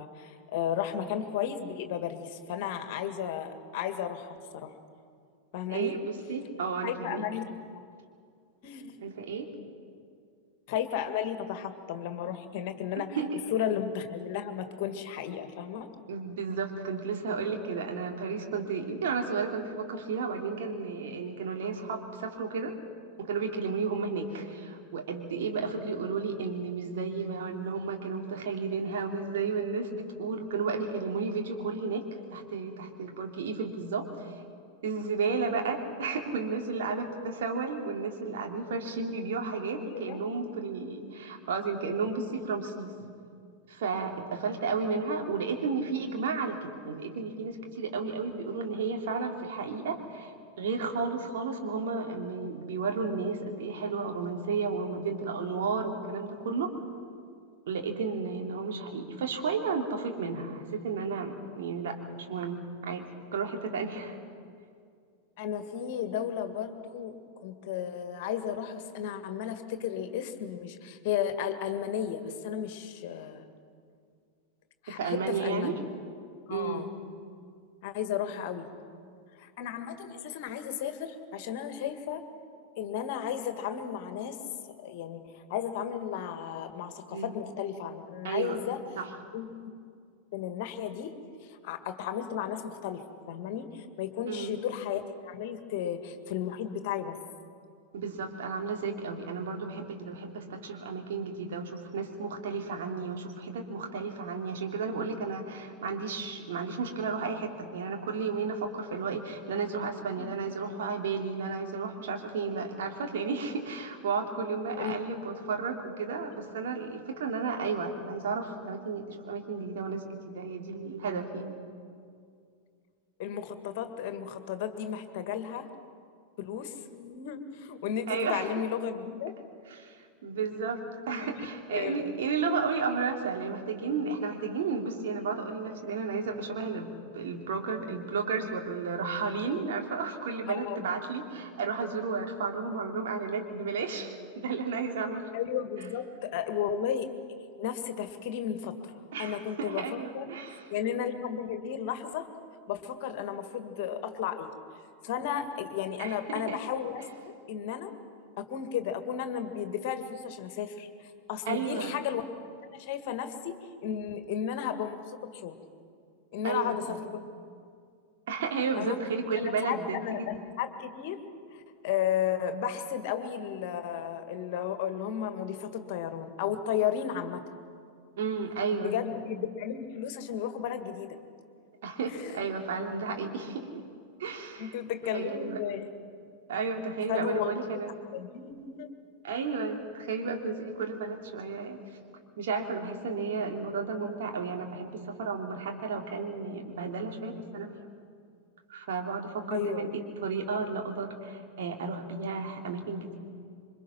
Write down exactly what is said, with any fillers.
آآ راح مكان كويس بيبقى باريس، فأنا عايزة عايزة أروحها الصراحة، فاهماني؟ آآ بُصّي آه أنا خايفة آمالي فاهماكِ. خايفة إيه؟ خايفة آمالي تتحطّم لمّا أروح هناك، إن أنا الصورة اللي متخيلاها ما تكونش حقيقة، فاهمة؟ بالضبط، كنت لسه هاقول لِك كده، أنا باريس كنت يمكن وأنا صغيرة كنت بافكّر فيها، وبعدين كان يعني كانوا ليّا صحاب سافروا وكده، وكانوا بيكلموني وهُم هناك، وقد إيه بقى فضلوا يقولوا لي إن مش زي ما إن هُم كانوا متخيلينها، ومش زي ما الناس بتقول، وكانوا بقى بيكلموني فيديو كول هناك تحت تحت برج إيفل بالضبط، الزبالة بقى والناس اللي قاعدة بتتسول، والناس اللي قاعدين فارشين بيبيعوا حاجات كأنهم في ال والله العظيم كأنهم بُصّي في رمسيس. فاتقفلت أوي منها، ولقيت إن في إجماع على كده، يعني لقيت إن في ناس كتير أوي، أوي بيقولوا إن هي فعلًا في الحقيقة غير خالص، خالص ما هُم م بيورّوا الناس قد إيه حلوة ورومانسية ومدينة الأنوار والكلام ده كلّه، لقيت إن إن هو مش حقيقي، فشوية انطفيت منها، حسيت إن أنا يعني لأ، مش مهم، عادي ممكن أروح حتة تانية. أنا في دولة برضه كنت عايزة أروحها، بس أنا عمّالة أفتكر الاسم، مش هي أل ألمانية، بس أنا مش ح في حتّة في ألمانيا يعني؟ ألمانيا، إمم. آه، عايزة أروحها أوي. أنا عامةً أساسًا عايزة أسافر عشان أنا شايفة إن أنا عايزة أتعامل مع ناس، يعني عايزة أتعامل مع مع ثقافات مختلفة عنّي، أنا أيوه، عايزة صح. من الناحية دي ع اتعاملت مع ناس مختلفة، فاهماني؟ ما يكونش إمم. طول حياتي اتعاملت في المحيط بتاعي بس. بالضبط، أنا عاملة زيِّك أوي، أنا برضه باحب كده، باحب أستكشف أماكن جديدة وأشوف ناس مختلفة عني وأشوف حِتَت مختلفة عني، عشان كده أنا باقول لِك أنا ما عنديش ما عنديش مشكلة أروح أي حتة، يعني أنا كل يومين أفكّر في اللي هو إيه، لا أنا عايزة أروح أسبانيا، لا أنا عايزة أروح بقى بالي، لا أنا عايزة أروح مش عارفة فين، لأ عارفة تلاقيني باقعد كل يوم بقى ال أقلِّب وأتفرّج وكده، بس أنا الفكرة إن أنا أيوه، عايزة أعرف أماكن أشوف أماكن جديدة وناس جديدة، هي دي الهدف يعني. المخططات المخططات دي محتاجة لها فلوس وإن أنتِ أيوه. تتعلمي لغة جديدة بالضبط. و قولي قولي لغة قولي أمرها سهل، يعني محتاجين إحنا محتاجين بُصّي أنا باقعد أقول لنفسي دايمًا أنا عايزة أبقى شبه الب البروجر البلوجرز والرحّالين عارفة، كل بلد آه، تبعت لي أروح أزور وأرفع لهم وأعمل لهم إعلانات ببلاش، ده اللي أنا عايزة أعمله. أيوه بالضبط، أ والله نفس تفكيري من فترة، أنا كنت أيوه. بافكّر، يعني أنا لحد هذه اللحظة بافكّر أنا المفروض أطلع إيه، فأنا يعني أنا أنا باحاول أسعى إن أنا أكون كده، أكون أنا بيدفع لي فلوس عشان أسافر، أصل دي أيوه، الحاجة الوحيدة اللي أنا شايفة نفسي إن إن أنا هابقى مبسوطة بشغلي، إن أنا أقعد أيوه، أسافر كل أيوه بالضبط، فاهمة؟ تخيلي كل أنا ساعات بلد أنا أنا تيجي ساعات كتير آآ باحسد أوي ال ال اللي هم مضيفات الطيران أو الطيارين عامةً، إمم، أيوه. بجد بيدفع لهم فلوس عشان يروحوا بلد جديدة، أيوه فعلًا ده حقيقي. أنتم بتتكلموا تخيلي بقى إزاي؟ أيوه تخيلي بقى ما خدوا أنا باقول لِك وظيفة أنا أحسن. أيوه، تخيّلي بقى تنزلي كل بلد شوية يعني، مش عارفة أنا باحس إن هي الموضوع ده ممتع أوي، أنا باحب السفر عمومًا حتى لو كان بهدلة شوية بس أنا باحبه، فباقعد أفكّر دايمًا أيوه. إيه الطريقة اللي أقدر آآ أروح بيها ح أماكن جديدة.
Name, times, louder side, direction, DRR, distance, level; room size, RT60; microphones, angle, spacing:
voice 1, 0.0-4.7 5.5-5.9 6.8-7.5 8.6-9.0 10.7-13.1 13.5-15.9 39.8-40.2 65.4-67.1 67.4-73.5 74.8-75.8 76.5-76.9 77.8-78.7 79.4-82.2 82.8-88.8 89.3-89.7 90.3-91.2 91.4-97.2 110.2-110.3 114.8-115.0 123.2-125.7 126.4-129.4 131.2-131.5 131.7-132.2 140.5-140.9 145.3-150.3 150.7-152.3 152.7-154.5 155.0-157.9 158.4-162.2 162.7-165.6 166.3-167.2 168.7-169.0 169.4-171.3 171.5-177.4 178.8-181.2 182.1-182.4 184.6-185.9 187.1-187.6 188.1-188.9 199.5-200.0, left 9 dB, 50° left, 8 dB, 2.0 m, -34 dB
voice 2, 5.7-7.2 9.0-9.5 13.1-13.3 16.1-22.8 23.2-34.3 34.8-42.9 43.7-50.3 50.6-56.7 57.7-63.0 63.3-64.2 74.9-75.8 76.5-76.9 78.4-78.5 87.1-87.3 88.2-88.6 89.0-89.1 94.3-94.5 97.9-121.5 128.1-128.6 129.7-130.0 130.2-145.3 149.1-150.7 156.0-156.6 161.5-161.9 166.4-167.0 168.3-170.3 178.2-179.0 181.8-183.8 184.2-184.7 185.1-185.6 186.5-187.9 189.2-191.8 192.4-197.7 198.7-203.2, right 4 dB, 60° right, 2 dB, 3.0 m, -33 dB
27.0 x 24.5 x 5.9 m, 2.2 s
figure-of-eight pair, 90°, 0 cm